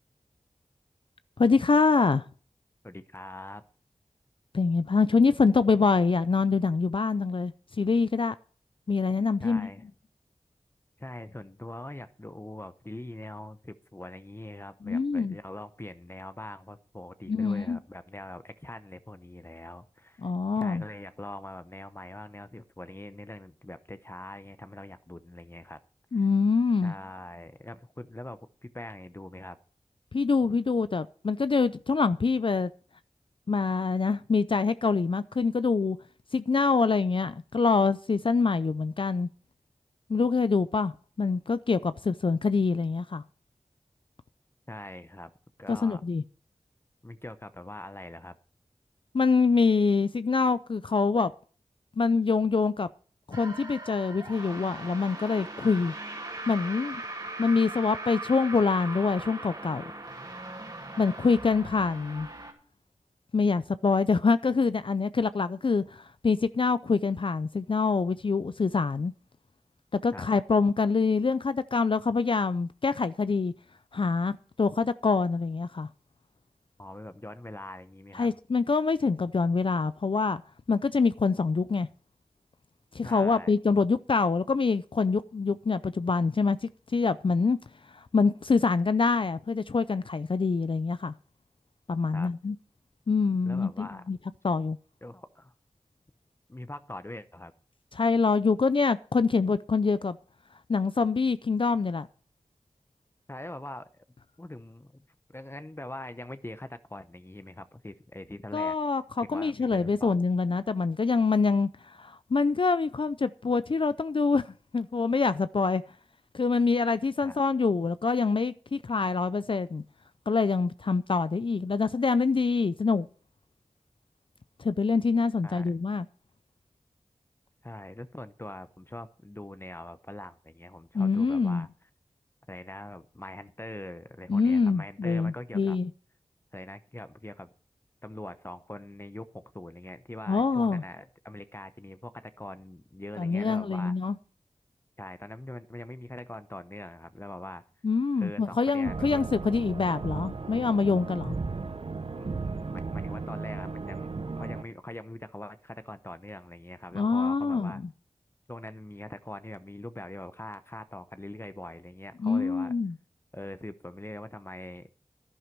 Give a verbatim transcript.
สวัสดีค่ะสวัสดีครับเป็นไงบ้างช่วงนี้ฝนตกบ่อยๆอยากนอนดูหนังอยู่บ้านจังเลยซีรีส์ก็ได้มีอะไรแนะนำใช่พี่ไหมใช่ส่วนตัวก็อยากดูแบบซีรีส์แนวสืบสวนอย่างนี้ครับอือยากมอยากลองเปลี่ยนแนวบ้างเพราะปกติก็ดูอืมแบบแบบแนวแบบแอคชั่นในพวกนี้แล้วอ๋อใช่ก็เลยอยากลองมาแบบแนวใหม่บ้างแนวสืบสวนอย่างนี้ในเรื่องแบบช้าๆอย่างเงี้ยทำให้เราอยากลุ้นอะไรเงี้ยครับอืมใช่แล้วคุณแล้วแบบพี่แป้งเนี่ยดูไหมครับพี่ดูพี่ดูแต่มันก็เดี๋ยวช่วงหลังพี่ไปมานะมีใจให้เกาหลีมากขึ้นก็ดูซิก n น l อะไรอย่างเงี้ยก็รอซีซั่นใหม่อยู่เหมือนกันไม่รู้เคยดูป่ะมันก็เกี่ยวกับสืบสวนคดีอะไรอย่างเงี้ยค่ะใช่ครับก็ก็สนุกดี มันเกี่ยวกับแบบว่าอะไรเหรอครับมันมีสัญญาณคือเขาแบบมันโยงโยงกับคนที่ไปเจอวิทยุอะแล้วมันก็เลยคุยเหมือนมันมีสวอปไปช่วงโบราณด้วยช่วงเก่าๆเหมือนคุยกันผ่านไม่อยากสปอยแต่ว่าก็คือเนี่ยอันเนี้ยคือหลักๆก็คือมีสัญญาณคุยกันผ่านสัญญาณวิทยุสื่อสารแล้วก็คลายปครับมกันเลยเรื่องฆาตกรรมแล้วเขาพยายามแก้ไขคดีหาตัวฆาตกรอะไรอย่างเงี้ยค่ะ อ๋อเป็นแบบย้อนเวลาอย่างนี้ไหมใช่ครับมันก็ไม่ถึงกับย้อนเวลาเพราะว่ามันก็จะมีคนสองยุคไงที่ใช่เขาว่าปีตำรวจยุคเก่าแล้วก็มีคนยุคยุคเนี่ยปัจจุบันใช่ไหมที่ที่แบบเหมือนเหมันสื่อสารกันได้อะเพื่อจะช่วยกันไขคดีอะไรอย่างเงี้ยค่ะประมาณนั้นครับอืมมันก็แล้วแบบว่ามีพักต่ออยู่เดี๋ยวมีภาคต่อด้วยเหรอครับ ใช่รออยู่ก็เนี่ยคนเขียนบทคนเดียวกับหนังซอมบี้คิงดอมเนี่ยแหละใช่แบบว่าพูดถึงงั้นแปลว่ายังไม่เจอฆาตกรอย่างนี้ใช่ไหมครับซีไอซีซั่นก็แรกเขาก็ที่ว่ามีเฉลยไปมีคนหนึ่งต่อส่วนหนึ่งแล้วนะแต่มันก็ยังมันยังมันก็มีความเจ็บปวดที่เราต้องดูเพราะว่าไม่อยากสปอย คือมันมีอะไรที่ครับซ่อนๆอยู่แล้วก็ยังไม่คลี่คลายร้อยเปอร์เซ็นต์ก็เลยยังทำต่อได้อีกแล้วนักแสดงเล่นดีสนุกเธอเป็นเรื่องที่น่าสนใจดูใช่มากใช่แล้วส่วนตัวผมชอบดูแนวแบบฝรั่งอย่างเงี้ยผมชอือบดูแบมบว่าอะไรนะแบบ My Hunter อะไรพอืมวกเนี้ยครับ My โอ้ Hunter มันก็เกี่ยวดีกับอะไรนะเกี่ยวกับเกี่ยวกับตำรวจสองคนในยุคหกสิบอะไรเงี้ยที่ว่าโอ้ช่วงนั้นอ่ะอเมริกาจะมีพวกฆาตกรเยอะอะต่ไรเงี้อเนื่องอะไรอยแล้วแบบว่า ย่างนี้เนาะใช่ตอนนั้นมันมันยังไม่มีฆาตกรต่อเนื่องครับแล้วแบบว่าอืมเออเหมือนเขายังสองคนเนี้ยเขายังสืบคดีอีกแบบเหรอไม่เอามาโยงกันเหรอหมายหมายถึงว่าตอนแรกอะมันยังเขายังไม่เขายังไม่รู้จักคำว่าฆาตกรต่อเนื่องอะไรเงี้ยครับอ๋อแล้วพอเขาแบบว่าช่วงนั้นมันมีฆาตกรที่แบบมีรูปแบบที่แบบฆ่าฆ่าต่อกันเรื่อยๆบ่อยอะไรเงี้ยอืเขาเลยว่ามเออสืบสวนไปเรื่อยว่าทำไม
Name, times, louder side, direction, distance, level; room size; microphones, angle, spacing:
voice 1, 1.4-2.2 4.5-8.3 8.9-9.7 14.8-15.3 17.3-17.8 20.2-20.8 26.1-26.9 30.1-32.7 33.5-36.0 36.3-39.3 40.1-40.9 41.2-43.2 45.7-46.2 49.1-51.3 52.0-52.9 53.3-55.9 56.5-57.0 57.4-59.9 61.0-62.3 63.3-69.1 69.9-73.5 73.9-75.9 78.1-80.4 80.7-81.9 82.9-87.6 87.9-91.1 91.9-92.6 93.1-94.2 94.4-94.8 98.0-100.2 100.7-102.1 108.5-115.8 116.3-119.8 120.3-123.1 124.6-126.1 130.9-131.7 134.3-135.9 140.3-140.8 143.2-144.2 147.8-151.4 156.9-157.7 162.2-163.0, left 4 dB, 50° left, 0.4 m, -25 dB
voice 2, 2.8-3.6 9.4-9.9 11.0-25.8 26.1-26.2 26.8-29.6 44.7-45.3 45.6-46.0 47.0-48.3 70.1-70.3 76.8-78.3 83.0-83.5 92.1-92.3 93.4-94.0 95.0-95.5 96.5-97.5 103.3-104.0 104.4-105.0 105.3-108.7 109.2-110.2 117.2-117.4 125.4-125.7 127.6-131.7 132.5-135.8 136.5-137.5 138.0-143.9 145.0-147.6 148.2-149.3 152.2-157.8 158.5-162.7 163.3-164.9, left 1 dB, 20° left, 0.8 m, -43 dB
sound 1, 53.3-62.5, right 2 dB, 35° right, 2.7 m, -40 dB
sound 2, 148.8-154.6, right 4 dB, 55° right, 0.8 m, -35 dB
11.0 x 11.0 x 4.6 m
wide cardioid pair, 45°, 11 cm